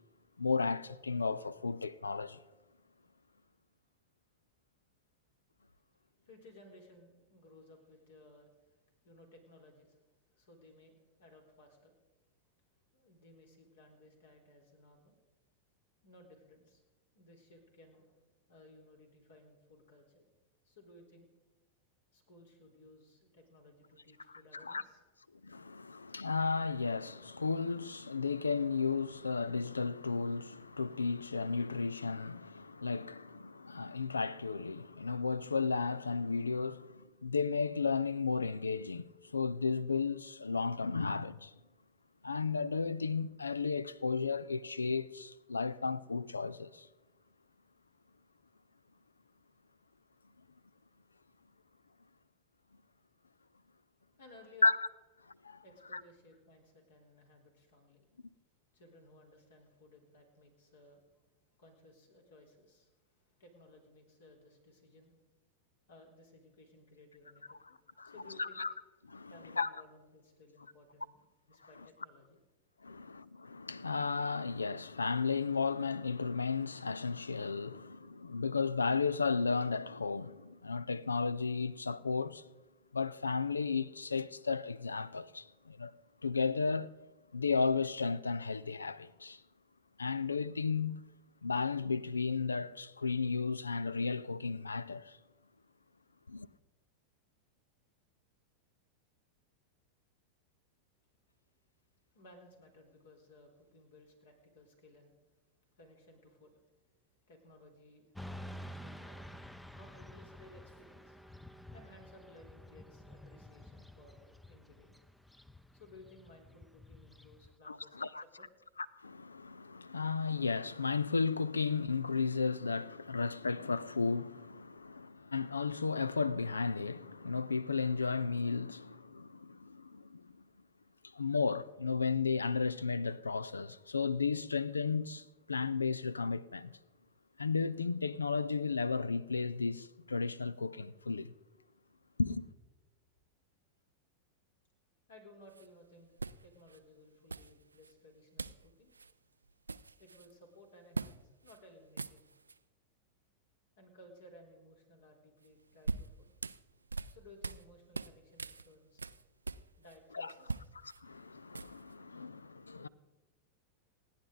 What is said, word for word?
more accepting of uh, food technology. Future generation grows up with uh, you know technologies, so they may adopt faster. They may see plant-based diet as normal, not difference. This shift can uh, you know redefine food culture. So do you think schools should use technology to teach food awareness? Uh, yes, schools they can use uh, digital tools to teach uh, nutrition like uh, interactively. You know, virtual labs and videos they make learning more engaging. So this builds long-term habits. And uh, do you think early exposure it shapes lifelong food choices? And earlier exposure shape mindset and habit strongly. Children who understand food impact makes uh, conscious uh, choices. Technology makes uh, this decision, uh, this education creative and effective. So do you think family involvement is still important despite technology? Uh, yes, family involvement it remains essential because values are learned at home. You know, technology it supports, but family it sets that examples. You know, together they always strengthen healthy habits. And do you think balance between that screen use and real cooking matters? Balance matters because uh, cooking builds practical skill and connection to food. Technology amplifies food experience, and hands-on learning creates appreciation for ingredient. So, do you think mindful cooking improves plant-based acceptance? Uh, yes, mindful cooking increases that respect for food and also effort behind it. You know, people enjoy meals more, you know, when they underestimate that process. So this strengthens plant-based commitments. And do you think technology will ever replace this traditional cooking fully? I do not, you know, think technology will fully replace traditional cooking. It will support and enhance, not eliminate it. And culture and emotional are deeply tied to food. So, do you think emotional connection influence diet choices?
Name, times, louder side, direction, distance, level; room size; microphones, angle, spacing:
voice 1, 0.4-2.4 24.5-24.8 25.4-41.5 42.2-46.9 54.6-54.9 55.4-55.6 55.9-56.0 68.0-68.1 68.4-68.7 69.1-69.7 72.8-82.4 82.9-85.9 86.2-87.0 87.3-89.4 90.0-91.1 91.4-95.2 96.3-96.5 117.7-118.2 118.9-130.3 131.1-136.8 137.4-141.3 142.2-142.4 160.1-160.3 160.8-162.9, left 4 dB, 75° left, 0.5 m, -34 dB
voice 2, 6.2-10.0 10.3-11.9 12.9-15.2 16.0-16.8 17.1-18.2 18.5-20.3 20.6-21.3 22.1-25.0 54.1-54.7 55.6-58.0 58.7-61.2 61.6-65.1 65.9-68.7 69.3-72.4 72.9-73.0 102.1-105.1 105.7-106.6 107.3-109.4 109.7-111.2 111.7-114.9 115.7-118.5 145.1-148.9 150.0-152.2 153.8-156.3 157.1-159.0 159.8-160.6, left 1 dB, 60° left, 3.8 m, -59 dB
Motorcycle / Traffic noise roadway noise, 108.1-117.5, equal, 5° left, 0.6 m, -50 dB
sound 1, 145.5-145.7 146.2-146.8 147.3-147.9 148.4-148.7 148.9-149.1 149.4-150.3 150.9-151.2 151.5-151.6 151.9-152.6 155.4-157.7 157.9-160.0 160.3-161.9, right 3 dB, 80° right, 0.4 m, -42 dB
27.5 x 10.5 x 3.9 m
figure-of-eight pair, 90°, 0 cm